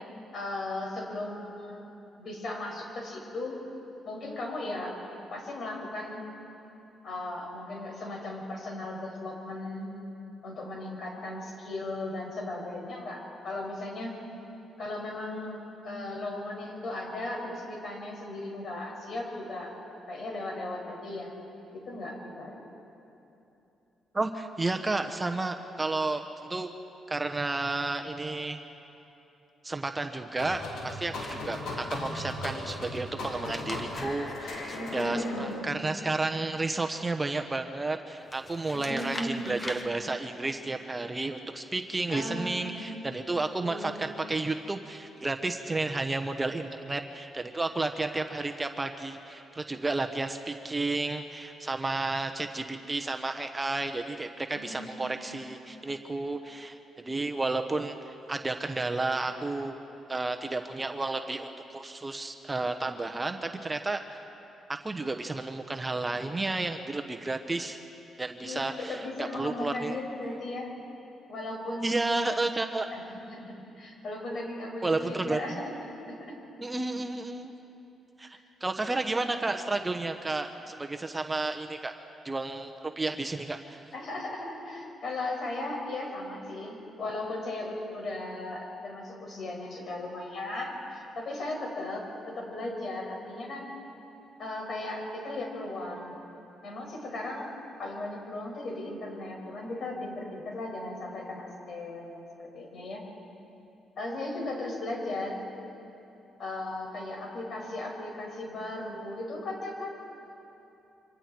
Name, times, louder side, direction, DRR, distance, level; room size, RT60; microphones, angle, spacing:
voice 1, 0.3-1.8 2.2-3.6 4.0-4.9 5.3-6.2 7.0-9.9 10.4-14.1 14.8-15.6 15.8-19.7 20.1-21.3 21.7-22.6 34.7-35.6 38.7-39.5 42.1-42.9 43.6-44.1 54.5-55.3 68.4-70.7 71.3-72.0 72.9-73.0 73.3-76.4 83.9-92.0 92.3-93.7 94.4-96.1 96.6-97.5 97.8-103.0 104.0-105.4 106.4-109.9, left 2 dB, 55° left, -1 dB, 6.2 m, -36 dB
voice 2, 24.1-26.7 27.1-28.6 29.6-56.8 57.0-59.8 60.1-64.0 64.7-67.8 68.2-70.0 71.8-72.9 74.8-75.6 76.6-77.5 78.2-81.9 82.2-83.8, right 2 dB, 20° right, 5 dB, 1.1 m, -32 dB
sound 1, 30.4-35.6, left 2 dB, 70° left, 5.0 m, -37 dB
sound 2, 31.2-31.9 33.3-35.9 38.3-39.8, left 1 dB, 20° left, 2.1 m, -43 dB
27.0 x 25.0 x 4.6 m, 2.9 s
cardioid pair, 90°, 0 cm